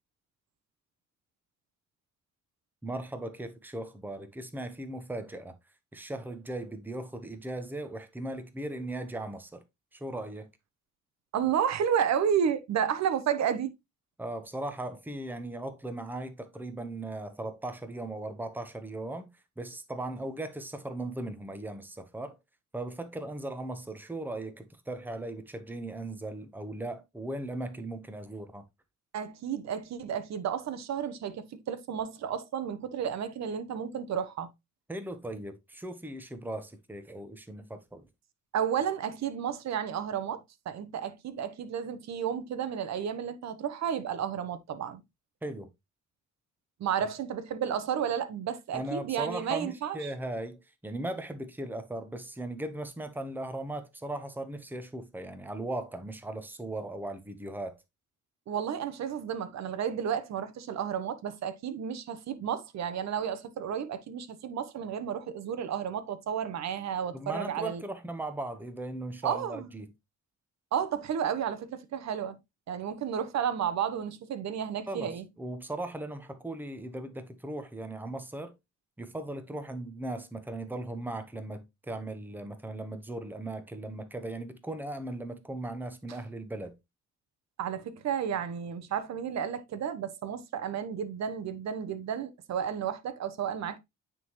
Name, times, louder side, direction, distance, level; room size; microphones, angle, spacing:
voice 1, 2.8-5.6 5.9-9.6 9.9-10.5 14.2-19.3 19.6-22.4 22.7-28.7 34.9-38.1 45.4-45.7 48.7-57.8 67.1-69.9 74.9-78.5 79.0-86.8, right 1 dB, 5° right, 1.0 m, -38 dB
voice 2, 11.3-13.7 29.1-34.5 38.5-45.0 46.8-50.1 58.5-67.8 69.2-69.7 70.7-72.4 72.7-75.2 87.6-93.8, right 8 dB, 60° right, 1.0 m, -32 dB
9.1 x 3.8 x 3.0 m
cardioid pair, 90°, 30 cm